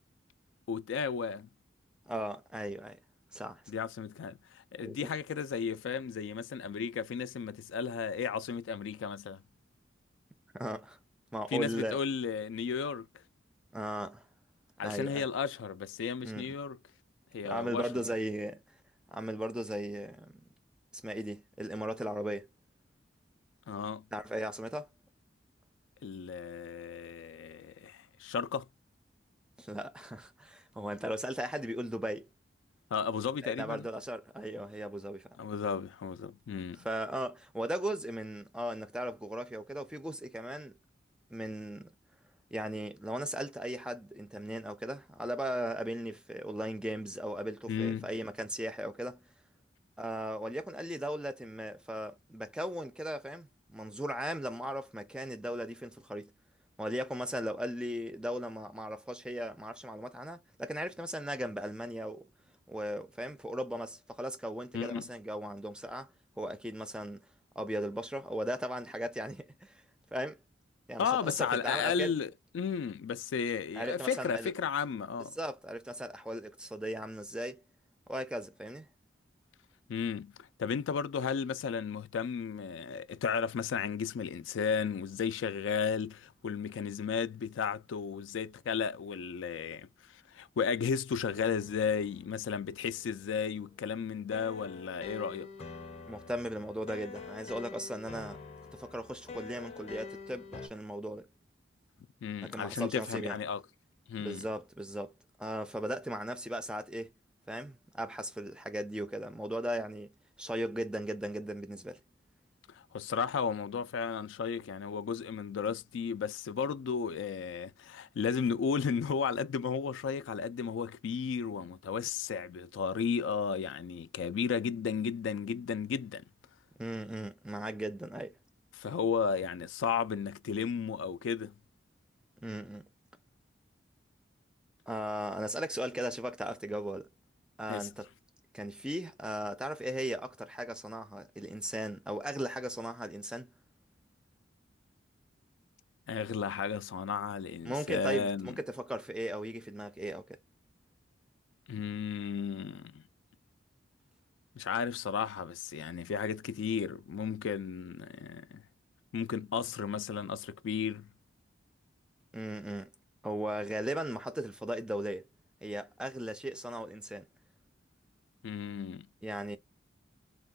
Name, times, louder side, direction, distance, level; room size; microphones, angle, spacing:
voice 1, 0.7-1.5 3.7-9.4 11.5-13.2 14.8-16.8 17.3-17.9 23.7-24.1 26.0-28.7 32.9-33.9 35.4-36.9 47.7-48.1 64.7-65.0 71.0-75.3 79.9-95.5 102.2-103.6 104.1-104.5 112.7-126.2 128.7-131.6 137.7-137.9 146.1-148.6 151.7-153.0 154.6-158.6 159.1-161.1 168.4-169.1, left 6 dB, 90° left, 0.3 m, -34 dB
voice 2, 2.1-3.0 3.3-3.6 4.8-5.0 10.5-11.0 11.3-12.0 13.7-14.2 14.8-15.2 16.2-16.5 17.4-18.6 19.1-20.5 20.9-22.5 24.1-24.9 29.6-32.3 33.4-35.4 36.8-40.8 41.3-41.9 42.5-49.2 50.0-56.3 56.8-62.3 62.7-66.1 66.4-67.2 67.6-69.8 70.1-70.4 70.9-72.1 73.7-74.5 75.3-77.6 78.1-78.9 96.1-98.4 98.7-101.3 102.4-103.4 104.2-105.1 105.4-107.1 107.5-110.1 110.4-112.0 126.8-128.3 132.4-132.9 134.9-137.1 137.6-138.1 138.5-143.5 147.7-150.2 162.3-162.9 163.2-165.2 165.6-167.3 169.2-169.6, equal, 5° right, 0.3 m, -37 dB
sound 1, 91.3-100.7, left 4 dB, 35° left, 0.6 m, -47 dB
3.5 x 2.2 x 2.2 m
head